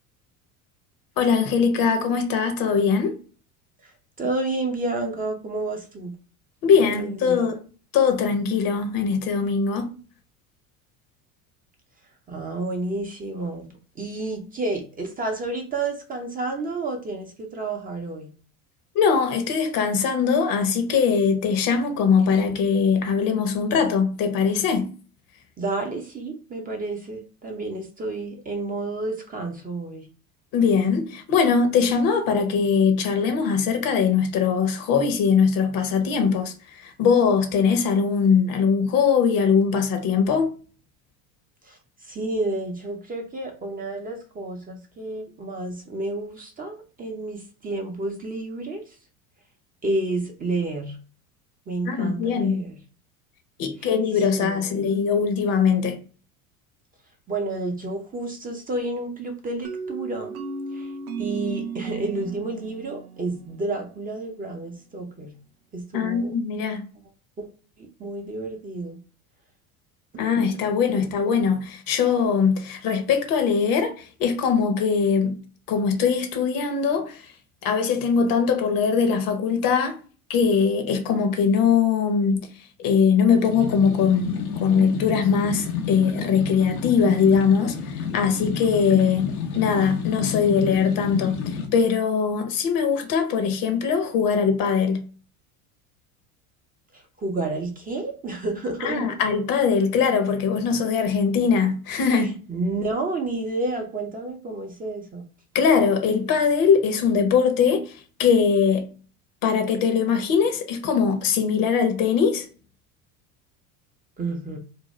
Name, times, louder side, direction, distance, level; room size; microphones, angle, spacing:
voice 1, 1.2-3.2 6.6-7.6 7.9-9.9 18.9-24.9 30.5-40.5 51.9-52.6 53.6-56.0 65.9-66.8 70.2-73.9 74.2-75.4 75.7-77.2 77.6-80.0 80.3-82.5 82.8-95.0 98.8-102.3 105.5-107.9 108.2-108.9 109.4-112.5, left 6 dB, 50° left, 0.8 m, -21 dB
voice 2, 4.2-6.1 6.8-7.5 12.3-13.7 14.0-18.3 25.6-30.1 41.7-41.8 42.0-48.8 49.8-51.0 51.7-52.8 54.3-54.9 57.3-60.4 60.7-60.9 61.2-65.4 65.7-66.3 67.4-67.5 68.0-69.0 70.9-71.1 97.2-99.1 102.1-102.2 102.5-105.2 114.2-114.6, right 2 dB, 20° right, 0.6 m, -30 dB
sound 1, 59.6-64.3, right 4 dB, 90° right, 0.6 m, -35 dB
sound 2, 83.3-91.6, left 6 dB, 90° left, 0.8 m, -30 dB
2.6 x 2.2 x 3.1 m
hypercardioid pair, 85°, 43 cm